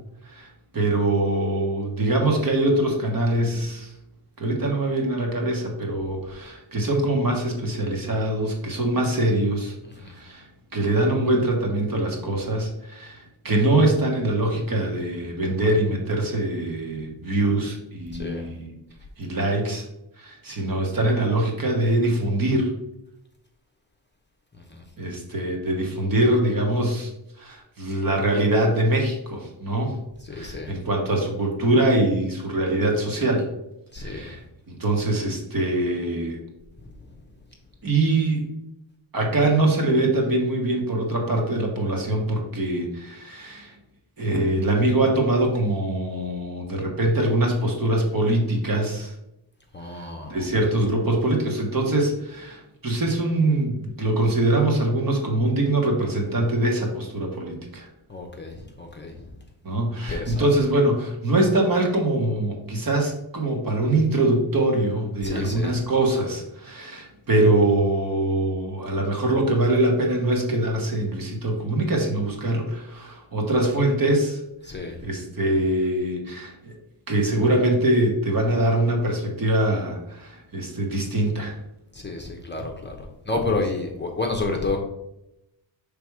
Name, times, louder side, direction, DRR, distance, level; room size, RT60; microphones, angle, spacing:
voice 1, 0.2-3.9 4.4-9.7 10.0-18.7 19.2-19.8 20.2-22.7 25.0-27.1 27.4-30.0 30.3-33.5 34.0-34.4 34.7-36.4 37.8-38.5 39.1-43.7 44.2-49.1 49.9-57.9 59.6-74.4 75.0-76.7 77.1-81.6, right 1 dB, 45° right, 1 dB, 1.3 m, -23 dB
voice 2, 9.8-10.2 18.1-18.4 24.5-24.8 30.2-30.7 33.9-34.4 36.8-37.2 49.7-50.7 58.1-59.4 59.9-60.4 65.2-65.7 74.6-75.0 81.9-84.8, left 3 dB, 25° left, 1 dB, 0.7 m, -31 dB
5.8 x 3.5 x 4.8 m, 0.87 s
wide cardioid pair, 150°, 48 cm